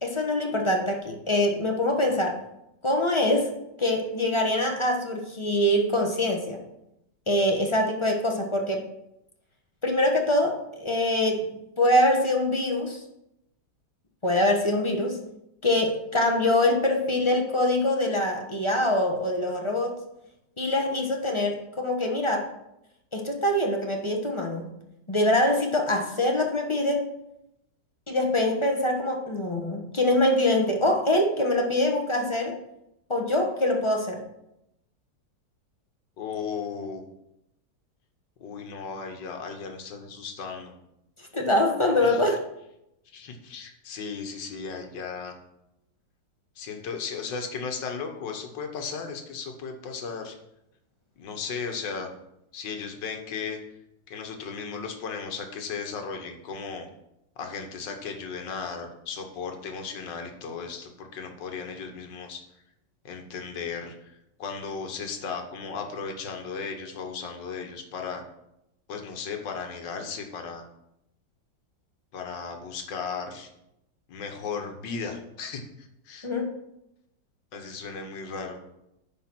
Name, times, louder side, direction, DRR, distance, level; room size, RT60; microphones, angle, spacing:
voice 1, 0.0-2.4 2.8-3.5 3.8-6.6 7.3-8.8 9.8-13.0 14.2-15.2 15.6-20.0 20.6-22.5 23.1-24.7 25.1-27.1 28.1-32.5 33.1-34.2 41.3-42.4 76.2-76.5, left 1 dB, 20° left, 2 dB, 1.0 m, -24 dB
voice 2, 36.2-37.0 38.4-40.8 42.0-42.2 43.1-45.4 46.6-50.4 51.2-52.1 52.5-53.6 54.1-56.9 57.4-62.4 63.1-68.2 68.9-70.6 72.1-73.5 74.1-76.3 77.5-78.6, left 5 dB, 75° left, 4 dB, 1.9 m, -35 dB
10.0 x 4.7 x 6.1 m, 0.83 s
omnidirectional pair, 2.0 m